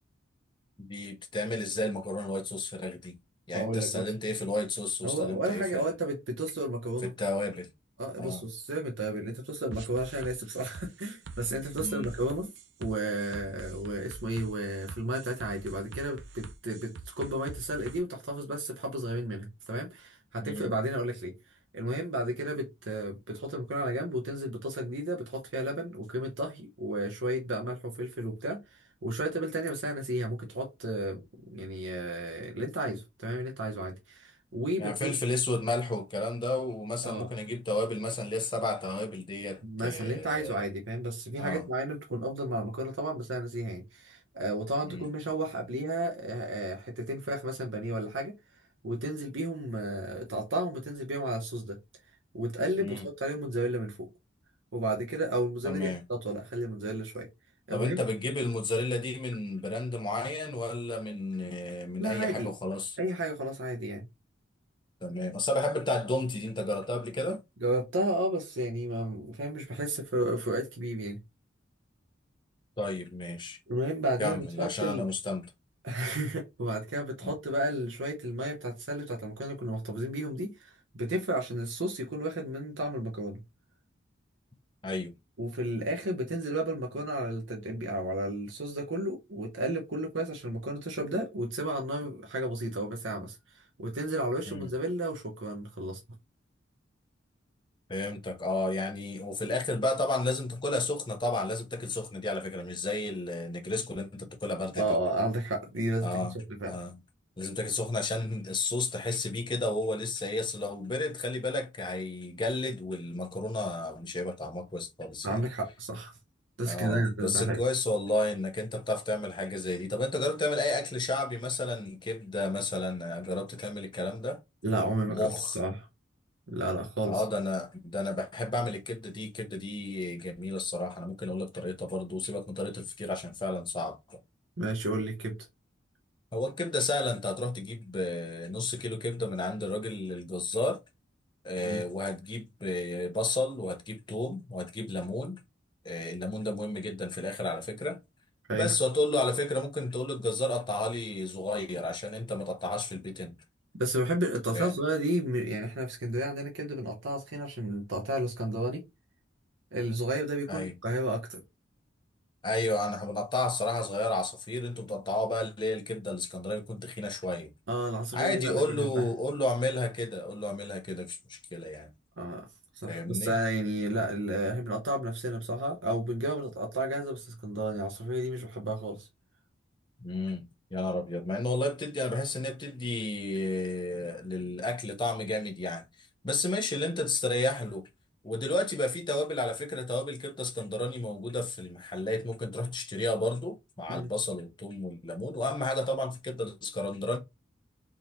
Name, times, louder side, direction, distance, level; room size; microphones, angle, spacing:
voice 1, 0.8-3.1 3.5-5.8 7.0-7.7 8.2-8.4 11.8-12.1 20.4-20.7 34.8-40.6 41.4-41.6 44.8-45.1 52.8-53.1 55.6-56.0 57.7-63.0 65.0-67.4 72.8-73.6 74.2-75.5 77.2-77.3 84.8-85.1 94.5-94.7 97.9-104.8 106.0-106.4 106.6-107.0 107.4-115.4 116.7-124.4 125.1-125.6 127.1-134.2 136.3-140.8 141.4-145.4 145.8-148.0 148.5-153.4 154.5-154.8 160.5-160.7 162.4-167.5 168.1-171.9 172.9-173.4 180.0-187.9 188.2-197.2, left 2 dB, 25° left, 0.7 m, -32 dB
voice 2, 3.5-4.1 5.0-7.1 8.0-12.5 12.8-21.3 21.7-35.2 37.0-37.3 39.6-48.3 48.8-51.8 52.3-54.1 54.7-57.3 57.7-58.0 62.0-62.5 63.0-64.1 67.6-71.2 73.7-75.0 75.8-83.4 85.4-96.0 104.8-106.2 106.6-106.7 115.2-116.1 116.6-117.6 124.6-125.9 126.5-127.2 134.6-135.3 141.6-141.8 148.5-148.7 153.8-158.8 159.7-161.4 167.7-169.1 172.2-172.5 172.8-179.1 193.9-194.1, right 1 dB, 80° right, 0.9 m, -32 dB
sound 1, 9.7-18.0, right 4 dB, 65° right, 0.4 m, -45 dB
3.7 x 3.0 x 2.7 m
head